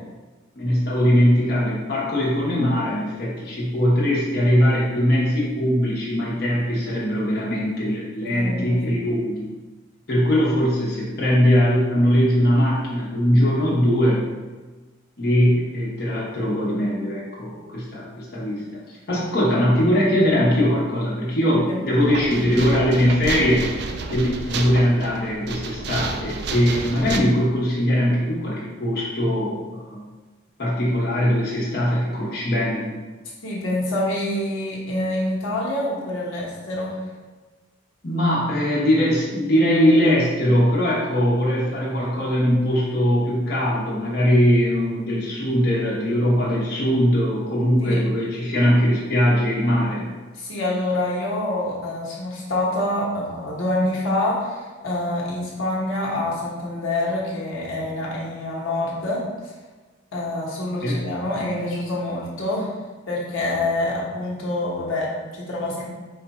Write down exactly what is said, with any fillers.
Me ne stavo dimenticando, il Parco del Connemara, in effetti ci potresti arrivare con i mezzi pubblici, ma i tempi sarebbero veramente l- lenti e lunghi. Per quello forse se prendi al- a noleggio una macchina per un giorno o due, lì eh, te, la- te lo godi meglio, ecco, questa, questa visita. Ascolta, ma ti vorrei chiedere anch'io qualcosa, perché io devo decidere ora le mie ferie e dove andare quest'estate e magari mi puoi consigliare anche tu qualche posto eh, particolare dove sei stata che conosci bene. Sì, pensavi eh, in Italia oppure all'estero? Ma eh, dire- direi l'estero, però ecco, voler fare qualcosa in un posto più caldo, magari eh, del sud, del- dell'Europa del Sud, o comunque Sì, dove ci siano anche le spiagge e il mare. sì, allora io eh, sono stata eh, due anni fa eh, in Spagna a Santander, che è, in- è al nord, eh, Sì? sull'oceano, e mi è piaciuto molto perché appunto, vabbè, si trova sempre.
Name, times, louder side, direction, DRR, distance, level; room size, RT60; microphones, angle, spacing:
voice 1, 0.5-9.5 10.1-14.2 15.2-18.8 19.1-23.7 24.1-30.0 30.6-32.8 38.0-50.1 60.8-61.0, equal, 50° left, -7 dB, 1.0 m, -21 dB
voice 2, 8.3-8.9 21.7-21.8 33.4-37.0 47.8-48.0 50.3-59.5 60.1-62.7 63.1-65.8, left 1 dB, 85° left, -5 dB, 1.2 m, -26 dB
sound 1, 22.0-27.2, right 4 dB, 55° right, 0.3 m, -30 dB
4.9 x 2.3 x 4.0 m, 1.3 s
head